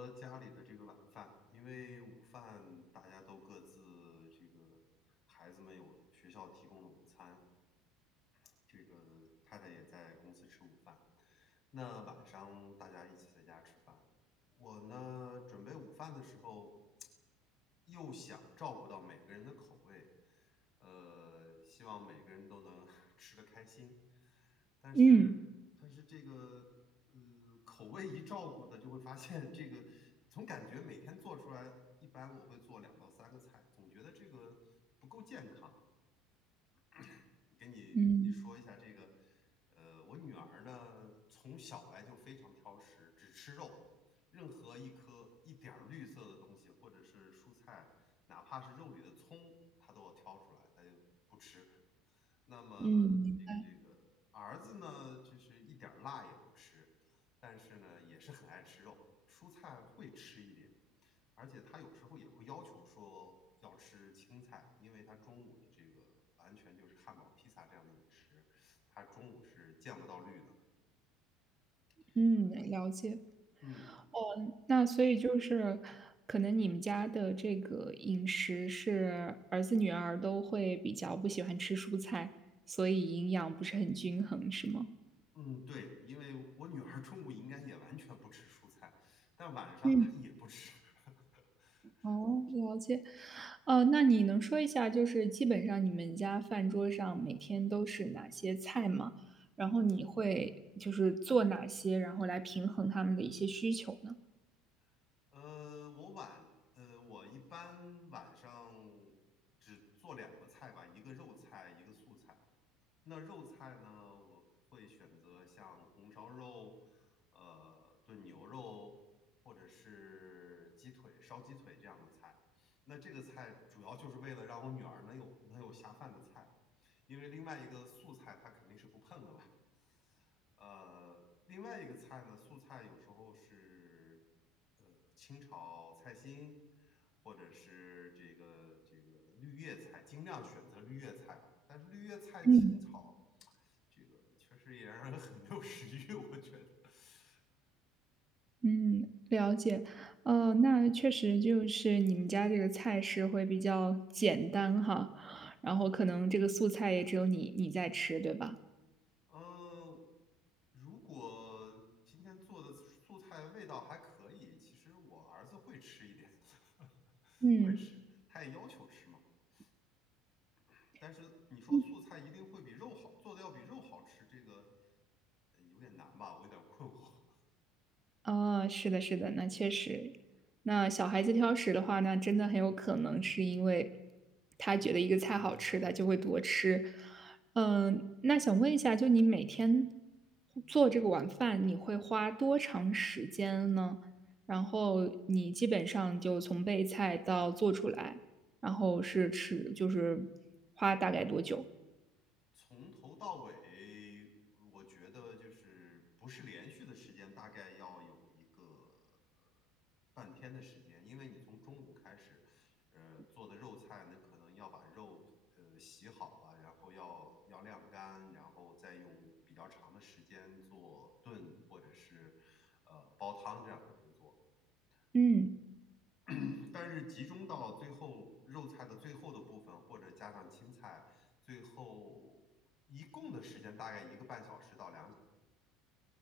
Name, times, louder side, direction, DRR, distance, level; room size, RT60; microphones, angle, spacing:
voice 1, 0.0-4.8 5.3-7.4 8.4-14.0 14.5-16.7 17.0-17.1 17.9-20.1 20.4-20.5 20.8-24.0 24.2-24.6 24.8-25.4 25.8-26.7 27.1-34.6 35.0-35.8 36.9-37.3 37.6-39.4 39.7-43.8 44.3-47.9 48.3-49.5 49.8-51.0 51.3-51.8 52.5-54.0 54.3-56.9 57.4-59.0 59.3-60.7 61.0-70.5 72.0-72.2 73.6-73.9 85.3-92.2 105.3-109.2 109.6-112.4 113.0-114.4 114.7-117.1 117.3-119.0 119.4-126.5 126.8-129.5 130.1-130.2 130.6-134.2 134.8-136.6 136.9-143.1 143.4-147.4 159.3-160.0 160.7-166.9 167.2-168.0 168.3-169.2 169.5-169.7 170.7-174.7 175.5-177.4 202.5-209.5 210.2-215.2 215.5-224.3 224.9-225.0 226.3-232.4 232.9-235.1, left 6 dB, 40° left, 3 dB, 7.6 m, -52 dB
voice 2, 24.9-25.3 37.9-38.3 52.8-53.6 72.2-73.2 74.1-82.3 82.7-84.9 89.8-90.1 92.0-99.1 99.6-104.1 142.5-142.8 148.6-158.6 167.4-167.8 171.7-171.8 178.2-180.1 180.6-183.9 184.6-189.9 190.7-194.0 194.5-198.2 198.6-200.3 200.8-201.7 225.1-225.5, right 4 dB, 25° right, 12 dB, 1.4 m, -32 dB
23.5 x 22.5 x 9.4 m, 1.0 s
supercardioid pair, 90°, 0 cm